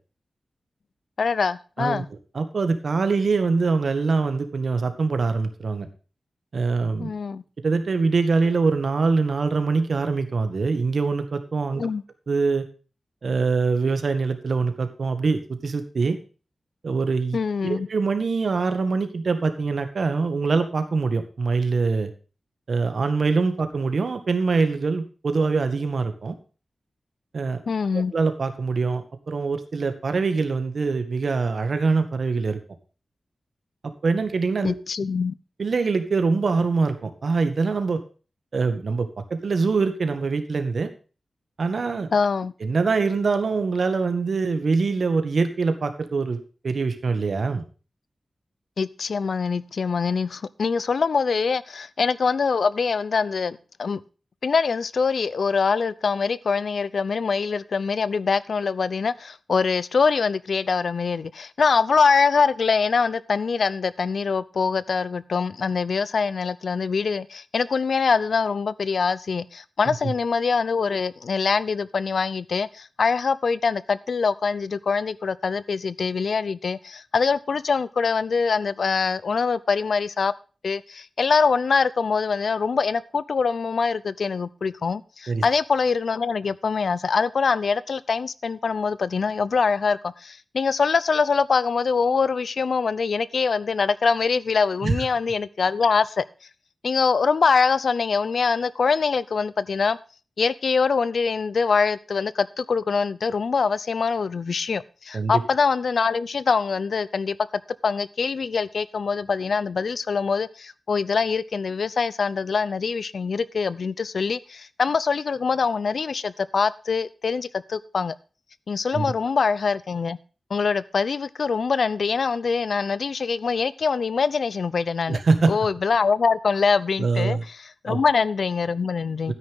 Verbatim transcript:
அடடா! ஆ. ஆமா. அப்போ அது காலையிலேயே வந்து அவங்க எல்லாம் வந்து கொஞ்சம் சத்தம் போட ஆரம்பிச்சுருவாங்க. அ ம். கிட்டத்தட்ட விடிய காலையில ஒரு நாலு, நாலரை மணிக்கு ஆரம்பிக்கும் அது. இங்க ஒண்ணு கத்தும், அங்க ம். பக்கத்து அ விவசாய நிலத்தில ஒண்ணு கத்தும். அப்படி சுத்தி, சுத்தி ஒரு ம். ஏழு மணி ஆறரை மணி கிட்ட பார்த்தீங்கன்னாக்கா, உங்களால பார்க்க முடியும். மயிலு அ ஆண் மயிலும் பார்க்க முடியும். பெண் மயில்கள் பொதுவாவே அதிகமா இருக்கும். அ அத ம். உங்களால பார்க்க முடியும். அப்புறம் ஒரு சில பறவைகள் வந்து மிக அழகான பறவைகள் இருக்கும். அப்ப என்னன்னு கேட்டீங்கன்னா, அந்த நிச்சயமா. பிள்ளைகளுக்கு ரொம்ப ஆர்வமா இருக்கும். ஆஹா! இதெல்லாம் நம்ப அ நம்ப பக்கத்துல ஜூ இருக்கு நம்ம வீட்லருந்து. ஆனா, ஆ. என்னதான் இருந்தாலும் உங்களால வந்து வெளியில ஒரு இயற்கையில பார்க்கறது ஒரு பெரிய விஷயம் இல்லையா? நிச்சயமாங்க, நிச்சயமாங்க. நீங்க சொ நீங்க சொல்லும்போது, எனக்கு வந்து அப்படியே வந்து அந்த ம் பின்னாடி வந்து ஸ்டோரி ஒரு ஆள் இருக்கா மாரி, குழந்தைங்க இருக்கிற மாரி, மயில் இருக்கிற மாரி, அப்படியே பேக்ரவுண்ட்ல பார்த்தீங்கன்னா, ஒரு ஸ்டோரி வந்து கிரியேட் ஆகுற மாரியே இருக்கு. ஏன்னா, அவ்வளோ அழகா இருக்குல்ல. ஏன்னா வந்து தண்ணீர் அந்த தண்ணீர் போகத்தா இருக்கட்டும், அந்த விவசாய நிலத்தில வந்து வீடு எனக்கு உண்மையாலே அதுதான் ரொம்ப பெரிய ஆசையே. ம்ஹ்ம். மனசுக்கு நிம்மதியா வந்து ஒரு லேண்ட் இது பண்ணி வாங்கிட்டு, அழகா போயிட்டு அந்த கட்டில்ல உட்காந்துட்டு, குழந்தை கூட கதை பேசிட்டு, விளையாடிட்டு அதுக்கப்புறம் புடிச்சவங்க கூட வந்து அந்த ப உணவு பரிமாறி சாப்ட்டு, எல்லாரும் ஒண்ணா இருக்கும்போது வந்து ரொம்ப எனக்கு கூட்டு குடும்பமா இருக்கிறது எனக்கு பிடிக்கும். சரி, சரி. அதே போல இருக்கணும்னு தான் எனக்கு எப்பவுமே ஆசை. அதுபோல அந்த இடத்துல டைம் ஸ்பெண்ட் பண்ணும்போது பார்த்தீங்கன்னா, எவ்ளோ அழகா இருக்கும். நீங்க சொல்ல சொல்ல சொல்ல பார்க்கும்போது ஒவ்வொரு விஷயமும் வந்து எனக்கே வந்து நடக்கிற மாரியே ஃபீல் ஆகுது. உண்மையா வந்து எனக்கு அதுதான் ஆசை. நீங்க ரொம்ப அழகா சொன்னீங்க. உண்மையா வந்து குழந்தைங்களுக்கு வந்து பார்த்தீங்கன்னா, இயற்கையோடு ஒன்றிணைந்து வாழறது வந்து கத்துக் குடுக்கணுன்ட்டு ரொம்ப அவசியமான ஒரு விஷயம். கண்டிப்பா. அப்பதான் வந்து நாலு விஷயத்த அவங்க வந்து கண்டிப்பா கத்துப்பாங்க. கேள்விகள் கேட்கும்போது பார்த்தீங்கன்னா, அந்த பதில் சொல்லும்போது, "ஓ! இதெல்லாம் இருக்கு. இந்த விவசாயம் சார்ந்ததுலாம் நெறைய விஷயம் இருக்கு." அப்படின்ட்டு சொல்லி, நம்ம சொல்லிக் குடுக்கும்போது அவங்க நெறைய விஷயத்த பார்த்து, தெரிஞ்சு கத்துப்பாங்க. நீங்க சொல்லும்போது கண்டிப்பா. ரொம்ப அழகா இருக்குங்க. உங்களோட பதிவுக்கு ரொம்ப நன்றி. ஏன்னா வந்து நான் நெறைய விஷயம் கேட்கும்போது எனக்கே வந்து இமேஜினேஷன் போயிட்டேன் நானு. ஓ! இப்படிலாம் அழகா இருக்கும்ல அப்டின்ட்டு. ஆ. ரொம்ப நன்றிங்க. ரொம்ப நன்றி.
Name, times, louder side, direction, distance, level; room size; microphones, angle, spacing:
voice 1, 1.2-2.1 7.0-7.4 11.8-12.0 17.3-17.9 27.7-28.1 34.6-35.4 42.1-42.5 48.8-54.0 54.4-80.3 80.6-96.2 96.8-100.0 100.4-107.4 107.8-118.1 118.7-120.2 120.5-125.2 125.5-129.3, left 5 dB, 70° left, 0.6 m, -24 dB
voice 2, 2.3-5.9 6.5-7.1 7.6-11.8 12.3-12.7 13.2-16.2 16.8-22.1 22.7-26.4 27.3-27.6 27.9-32.6 34.0-34.7 35.6-38.0 38.5-40.9 41.6-42.1 42.6-47.6 69.9-70.1 85.3-85.4 94.8-94.9 105.1-105.3 118.9-119.1 125.1-125.5 127.0-127.4 127.9-128.0 129.3-129.4, right 4 dB, 65° right, 1.9 m, -24 dB
13.0 x 10.0 x 3.6 m
wide cardioid pair, 130°, 0 cm